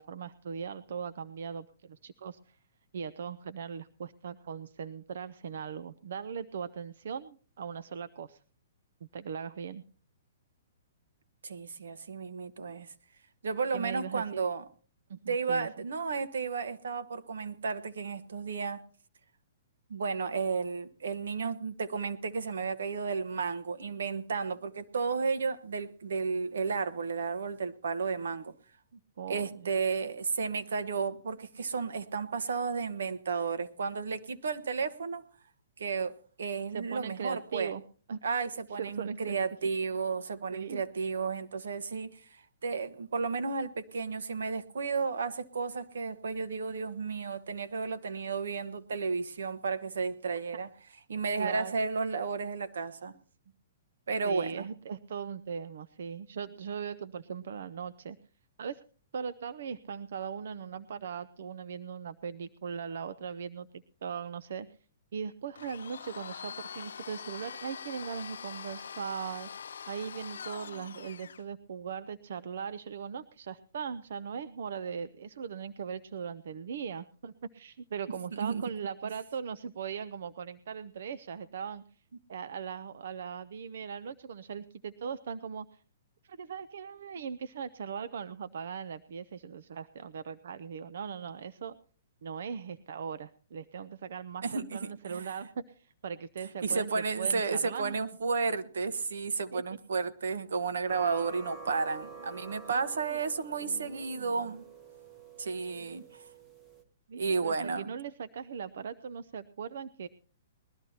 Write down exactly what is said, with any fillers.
forma de estudiar, todo ha cambiado porque los chicos y a todos en general les cuesta concentrarse en algo, darle tu atención a una sola cosa, hasta que la hagas bien. Sí, sí, así mismito es. Yo por lo ¿Qué me menos ibas a decir? cuando te Ujú, iba, sí, no, eh, te iba, estaba por comentarte que en estos días, bueno, el, el niño te comenté que se me había caído del mango, inventando, porque todos ellos del, del el árbol, el árbol del palo de mango, pobre. este, se me cayó porque es que son, están pasados de inventadores. Cuando le quito el teléfono, que es Se lo pone mejor, pues, creativo. ay, se Se ponen pone creativo. creativos, se ponen Sí. creativos. Entonces, sí, te- por lo menos al pequeño, si me descuido, hace cosas que después yo digo, Dios mío, tenía que haberlo tenido viendo televisión para que se distrayera y me dejara Claro. hacer los labores de la casa. Pero Sí, es, bueno, es todo un tema, sí. Yo, yo veo que, por ejemplo, a la noche, a veces toda la tarde y están cada una en un aparato, una viendo una película, la otra viendo TikTok, no sé. Y después a la noche, cuando ya por fin quita el celular, ahí tienen ganas de conversar, ahí viene todo la- el deseo de jugar, de charlar, y yo digo, no, es que ya está, ya no es hora de, eso lo tendrían que haber hecho durante el día. Pero como estaban con el aparato, no se podían como conectar entre ellas, estaban a, a la, a la diez de la noche, cuando ya les quité todo, están como, porque sabes qué, y empiezan a charlar con la luz apagada en la pieza y yo ya las tengo que retar. Les digo, no, no, no, eso no es esta hora. Les tengo que sacar más temprano el celular para que ustedes se y se acuerden que ponen, pueden se, se charlar. ponen fuertes, sí, se ponen fuertes como una grabadora y no paran. A mí me pasa eso muy seguido, sí, y ¿Viste que hasta que no bueno. le sacas el aparato no se acuerdan que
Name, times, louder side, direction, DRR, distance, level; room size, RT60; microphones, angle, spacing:
voice 1, 0.0-2.6 2.9-8.4 9.1-9.8 13.7-14.4 15.1-15.7 28.9-29.7 36.7-37.8 38.1-38.2 38.8-39.4 40.5-40.8 51.4-51.8 54.2-58.2 58.6-58.8 59.1-64.7 65.1-69.5 69.9-81.8 82.3-85.8 86.2-91.8 92.2-98.0 99.5-99.6 102.7-103.2 103.6-104.6 105.7-106.0 107.1-110.1, right 7 dB, 65° right, 12 dB, 0.6 m, -39 dB
voice 2, 11.4-12.9 13.4-14.6 15.3-18.8 19.9-28.5 29.3-35.2 35.8-37.7 38.2-42.1 42.6-50.7 51.1-53.1 54.1-54.7 78.3-78.6 94.4-94.6 95.1-95.3 96.6-104.6 105.4-106.2 107.1-107.9, right 5 dB, 90° right, 12 dB, 1.2 m, -33 dB
Domestic sounds home sounds, 65.6-71.4, left 7 dB, 90° left, 0.5 m, -44 dB
sound 1, 100.9-106.8, right 4 dB, 10° right, 1.4 m, -48 dB
20.5 x 13.5 x 2.9 m, 0.40 s
hypercardioid pair, 165°, 0 cm